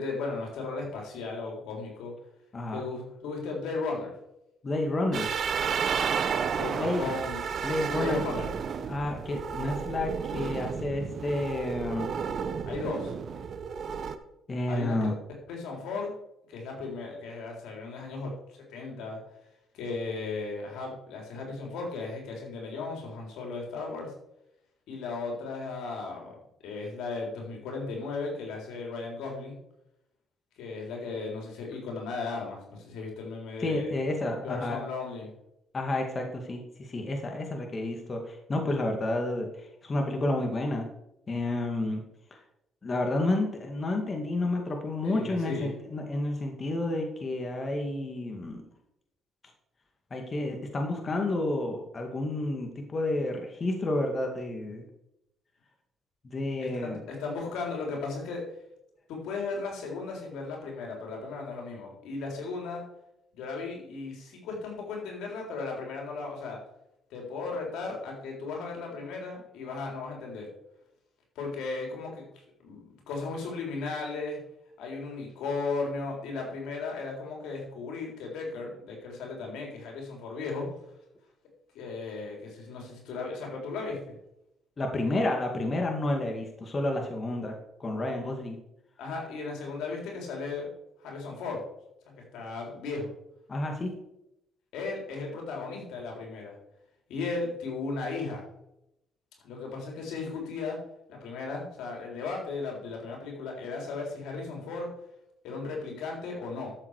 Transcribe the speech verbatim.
de, bueno, no es terror espacial o cósmico. Ajá. ¿Tuviste Blade Runner? Blade Runner. Blade, Blade Runner. Ah, que no es la que hace este... Hay dos. Eh, Hay una que es Harrison Ford, que es la primera, que salió en los años setenta, que hace Harrison Ford, que es el que hace Indiana Jones o Han Solo de Star Wars. Y la otra es la del dos mil cuarenta y nueve, que la hace Ryan Gosling, que es la que, no sé si, y con la nada de armas, no sé si he visto el meme de... Sí, esa, ajá. Ajá, exacto, sí, sí, sí, esa, esa es la que he visto. No, pues la verdad, es una película muy buena. Eh, la verdad no, ent no entendí, no me atrapó mucho sí, en, sí. El, en el sentido de que hay... hay que, están buscando algún tipo de registro, ¿verdad? De... de... Están, están buscando, lo que pasa es que tú puedes ver la segunda sin ver la primera, pero la primera no es lo mismo. Y la segunda, yo la vi y sí cuesta un poco entenderla, pero la primera no la... O sea, te puedo retar a que tú vas a ver la primera y vas a, no vas a entender. Porque es como que cosas muy subliminales, hay un unicornio, y la primera era como que descubrir que Deckard, Deckard sale también, que es Harrison Ford viejo, que, que no sé si tú la viste, pero tú la viste. La primera, la primera no la he visto, solo la segunda, con Ryan Gosling. Ajá, y en la segunda viste que sale Harrison Ford, o sea que está viejo. Ajá, sí. Él es el protagonista de la primera, y él tuvo una hija. Lo que pasa es que se discutía, la primera, o sea, el debate de la, de la primera película era saber si Harrison Ford era un replicante o no.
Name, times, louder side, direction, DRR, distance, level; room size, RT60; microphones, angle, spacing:
voice 1, 0.0-2.1 2.7-4.1 6.5-7.4 7.9-8.5 12.6-13.1 14.7-15.1 15.5-16.1 16.5-18.3 18.6-19.2 19.7-24.1 24.9-26.3 26.6-29.6 30.6-34.0 34.4-35.3 45.0-45.8 56.6-58.4 59.1-62.8 63.3-66.6 67.1-70.5 71.4-72.3 72.6-72.8 73.1-74.4 74.8-80.7 81.7-84.2 89.0-90.7 91.0-91.6 92.2-93.1 94.7-96.5 97.1-98.4 99.4-100.8 101.1-104.9 105.4-106.7, left 3 dB, 90° left, 0 dB, 3.8 m, -36 dB
voice 2, 2.5-2.8 4.6-5.3 6.6-7.0 7.6-8.2 8.9-12.1 14.5-15.2 33.6-34.8 35.7-40.8 41.3-42.0 42.3-42.4 42.8-48.6 50.1-54.9 56.2-57.0 84.8-87.5 87.8-88.6 93.5-93.9, left 2 dB, 35° left, 2 dB, 2.2 m, -30 dB
sound 1, 5.1-14.2, right 6 dB, 55° right, 0.9 m, -32 dB
13.0 x 7.3 x 4.9 m, 0.82 s
cardioid pair, 90°, 0 cm